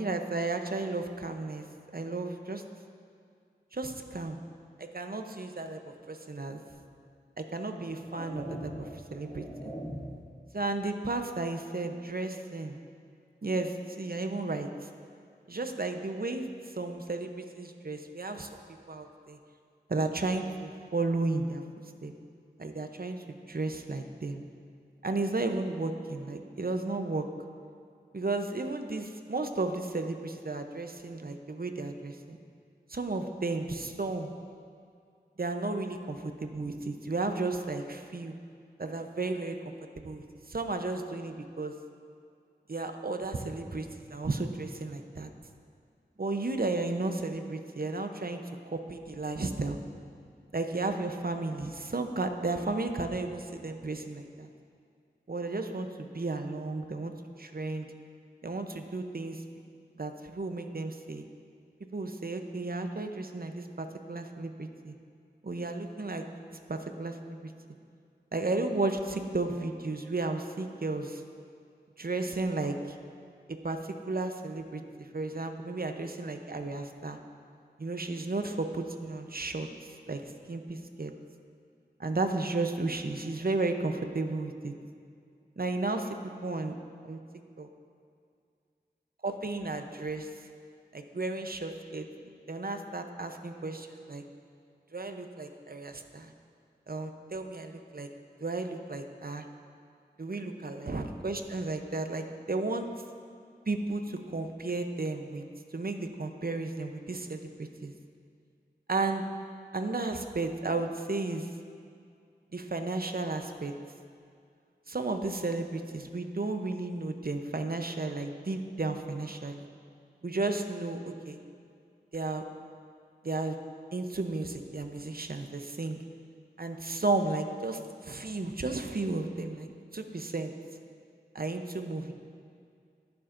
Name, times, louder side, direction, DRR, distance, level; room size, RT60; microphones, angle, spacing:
voice 1, 0.0-1.6 1.9-2.6 3.7-4.4 4.8-5.8 6.1-6.6 7.4-9.7 10.5-12.8 13.4-14.9 15.5-18.5 18.9-19.4 19.9-21.6 22.0-22.1 22.6-24.4 25.0-27.3 28.1-32.4 32.9-34.3 35.4-38.4 38.8-39.6 40.0-41.8 42.7-45.3 46.2-49.8 50.5-54.5 55.3-57.1 57.4-57.9 58.4-59.4 60.0-61.2 61.9-65.0 65.4-66.2 66.7-67.5 68.3-71.2 72.0-73.0 73.6-77.2 77.8-79.7 80.1-80.2 80.5-81.1 82.0-84.7 85.6-86.8 87.0-87.2 87.6-87.7 89.2-90.3 90.9-92.1 92.5-94.2 94.9-96.3 96.9-98.1 98.4-99.4 100.2-102.9 103.7-105.4 105.7-107.9 108.9-109.3 109.7-111.5 112.5-113.7 114.9-119.6 120.2-121.4 122.1-122.4 123.2-123.6 123.9-126.0 126.6-130.5 131.3-132.1, right 3 dB, 55° right, 6 dB, 0.7 m, -33 dB
sound 1, 6.7-6.8 7.6-10.4, right 1 dB, 20° left, 2.5 m, -42 dB
20.5 x 7.0 x 2.6 m, 2.3 s
wide cardioid pair, 45°, 18 cm